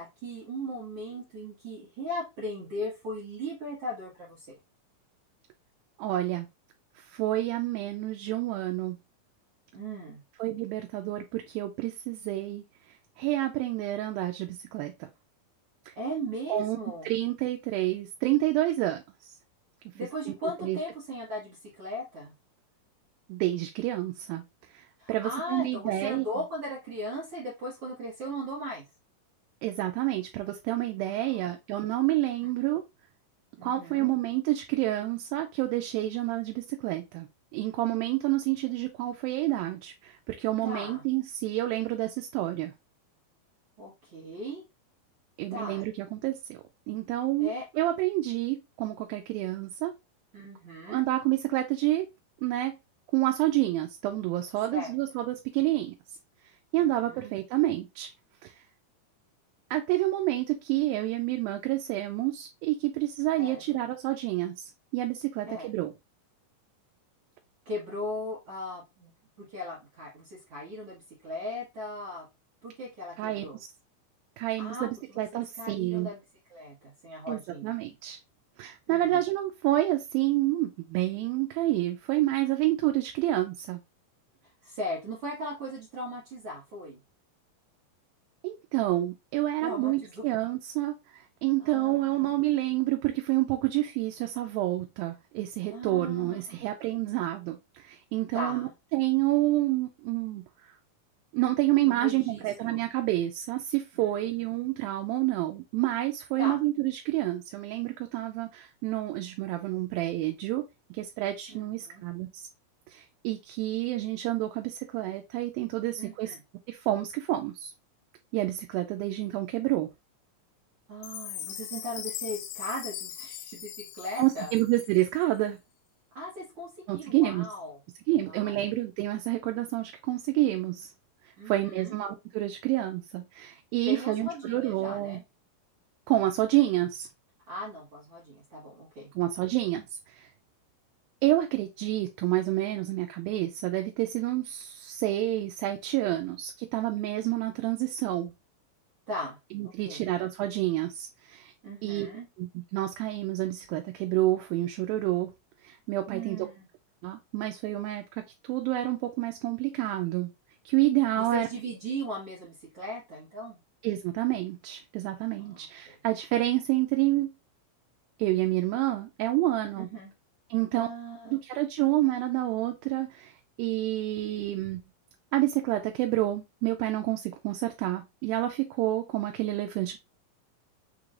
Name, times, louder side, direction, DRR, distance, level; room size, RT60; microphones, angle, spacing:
voice 1, 0.0-4.6 9.7-10.2 16.0-17.1 19.9-22.3 25.0-28.8 31.1-31.5 33.6-34.1 40.6-41.0 43.8-44.6 45.5-45.8 47.4-47.6 50.3-51.0 54.7-55.0 56.8-57.3 63.4-63.6 65.5-65.7 67.7-69.1 69.4-72.3 72.6-73.6 74.6-76.2 76.5-77.8 78.9-79.2 84.6-87.0 89.6-90.3 91.6-92.3 95.7-96.7 98.3-98.7 101.9-102.8 103.9-104.2 106.4-106.6 111.5-112.0 116.0-116.4 120.9-124.5 126.2-127.8 128.3-128.6 131.4-132.0 133.9-135.2 137.5-139.1 149.1-149.4 149.8-150.1 151.6-152.3 156.1-156.7 161.2-163.6 165.4-166.0 169.7-170.1 170.7-171.4, equal, 50° right, -5 dB, 1.9 m, -38 dB
voice 2, 6.0-6.5 7.0-9.0 10.4-12.6 13.2-15.1 15.9-16.0 16.5-16.8 17.1-19.3 20.3-20.4 20.6-20.8 23.3-24.4 24.7-26.3 29.6-32.8 33.6-37.3 37.5-42.7 45.4-46.6 46.9-49.9 50.9-52.1 52.4-52.7 53.1-55.9 56.7-58.1 58.4-58.5 59.7-65.9 73.2-73.7 74.4-76.1 77.3-78.2 78.6-83.8 88.4-100.4 101.3-112.5 112.9-116.4 116.7-117.7 118.3-119.9 124.2-125.6 126.9-127.5 128.1-130.9 131.5-135.2 136.1-137.1 139.2-140.3 141.2-148.3 149.5-151.5 151.8-152.1 152.4-155.3 155.6-156.5 157.0-160.3 160.7-161.5 163.8-167.3 168.2-169.9 170.5-170.9 171.3-173.3 173.6-174.8 175.3-180.0, right 16 dB, 85° right, 5 dB, 2.3 m, -29 dB
Chime, 121.0-125.2, left 11 dB, 85° left, 2.4 m, -40 dB
5.8 x 3.1 x 2.4 m, 0.23 s
omnidirectional pair, 4.1 m